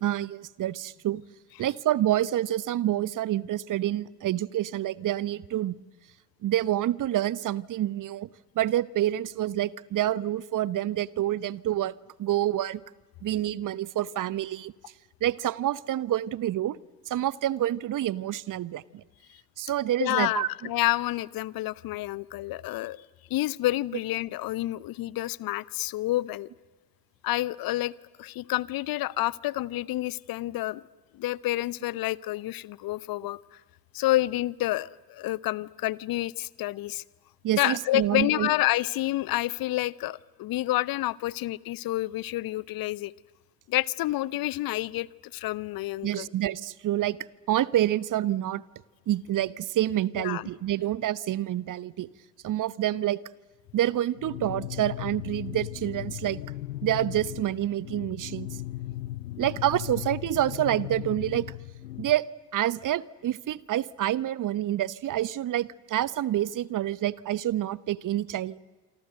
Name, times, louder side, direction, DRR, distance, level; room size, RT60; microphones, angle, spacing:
voice 1, 0.0-1.2 1.6-5.7 6.4-8.3 8.5-11.9 12.2-12.8 13.2-14.7 15.2-16.8 17.1-19.0 19.6-20.7 23.9-24.0 37.4-38.5 46.0-47.2 47.5-48.6 49.1-52.1 52.4-53.2 53.7-56.4 56.8-58.6 59.4-61.5 62.0-62.2 62.5-68.6, right 13 dB, 40° right, 20 dB, 1.0 m, -27 dB
voice 2, 20.0-23.0 23.3-26.5 27.2-27.9 28.2-30.8 31.1-33.4 33.9-37.0 37.5-43.1 43.7-45.1 45.3-46.3 50.2-50.4, left 16 dB, 45° left, 22 dB, 0.8 m, -29 dB
sound 1, 54.2-62.1, left 15 dB, 75° left, 0.9 m, -37 dB
27.5 x 24.5 x 8.0 m, 1.3 s
figure-of-eight pair, 55°, 50 cm